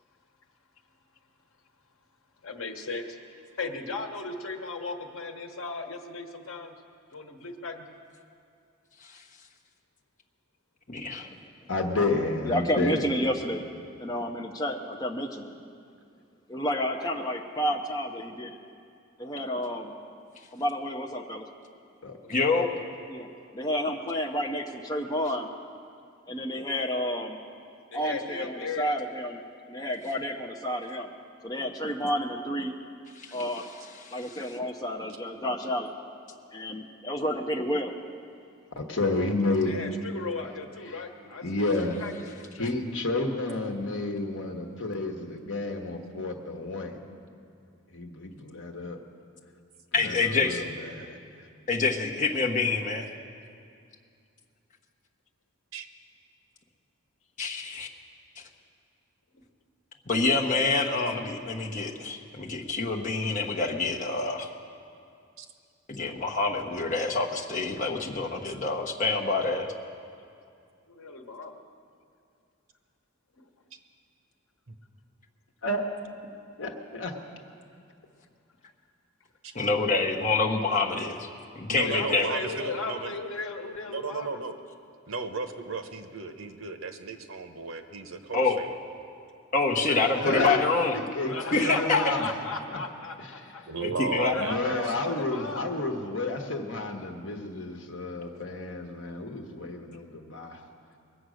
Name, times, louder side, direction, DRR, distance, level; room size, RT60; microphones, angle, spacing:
voice 1, 2.4-3.1 3.6-6.7 7.1-7.9 17.0-17.1 22.4-22.7 27.9-29.0 39.7-42.8 70.9-71.5 81.8-84.4 89.7-90.7 91.3-93.6 94.3-95.6, left 3 dB, 80° left, 4 dB, 1.2 m, -36 dB
voice 2, 10.9-11.3 22.3-22.7 33.2-33.4 34.0-34.5 49.9-50.6 51.7-53.1 57.4-57.9 60.1-64.5 65.9-69.7 79.5-81.3 81.5-82.3 88.3-88.6 89.5-91.0 91.5-92.1 93.8-94.4, left 3 dB, 35° left, 0 dB, 1.1 m, -27 dB
voice 3, 11.7-13.1 22.0-22.2 38.7-39.8 40.9-41.0 41.4-42.0 42.6-47.0 47.9-49.0 50.0-51.2 75.6-75.8 76.6-77.2 90.0-90.6 90.9-92.3 92.7-92.8 93.2-93.5 94.3-100.6, left 2 dB, 65° left, 3 dB, 1.3 m, -31 dB
voice 4, 12.4-13.7 14.0-15.6 16.5-18.6 19.2-20.0 20.5-21.4 23.1-25.5 26.3-27.4 27.9-29.4 29.7-31.1 31.4-32.7 33.3-33.7 34.1-35.9 36.5-37.9, equal, 20° left, 1 dB, 0.7 m, -30 dB
voice 5, 81.7-83.1 83.9-84.6 85.1-88.7 93.7-94.8, right 4 dB, 75° right, 7 dB, 1.0 m, -34 dB
22.0 x 7.9 x 6.4 m, 2.4 s
head